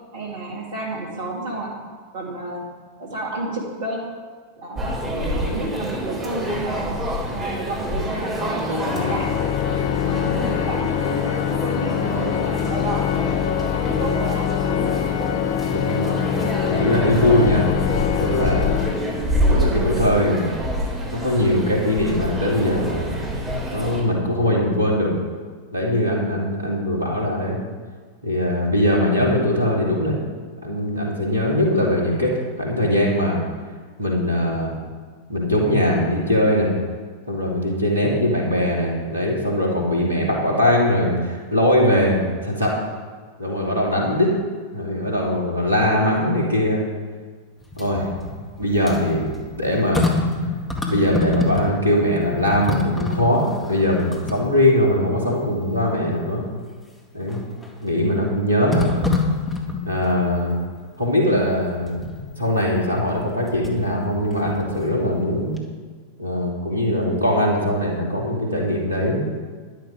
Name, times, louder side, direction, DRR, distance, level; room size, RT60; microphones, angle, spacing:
voice 1, 0.1-1.8 2.1-2.7 3.0-4.1 4.6-9.3 9.9-15.3 18.7-19.3, right 2 dB, 55° right, -2 dB, 2.3 m, -31 dB
sound 1, 4.8-24.0, equal, 15° right, 3.8 m, -27 dB
Organ, 8.8-19.6, left 10 dB, 50° left, 0.6 m, -24 dB
voice 2, 15.7-16.3 16.7-17.7 18.2-18.8 19.5-20.5 21.1-23.3 23.7-25.1 25.7-27.6 28.2-30.2 30.6-33.4 34.0-34.7 35.3-36.7 37.3-42.7 43.4-44.3 44.7-46.8 47.8-48.0 48.6-50.1 50.9-56.5 57.1-57.4 57.8-58.9 59.8-60.6 61.0-62.0 62.4-65.6 66.2-69.2, left 1 dB, 80° right, -2 dB, 2.9 m, -21 dB
sound 2, 47.6-51.9 52.2-55.0 55.5-55.6 57.3-57.8 58.7-60.2 61.9-62.3 63.2-63.9 64.3-65.3 65.6-65.7, left 3 dB, 10° left, 2.0 m, -27 dB
11.5 x 11.5 x 5.0 m, 1.5 s
figure-of-eight pair, 90°, 0 cm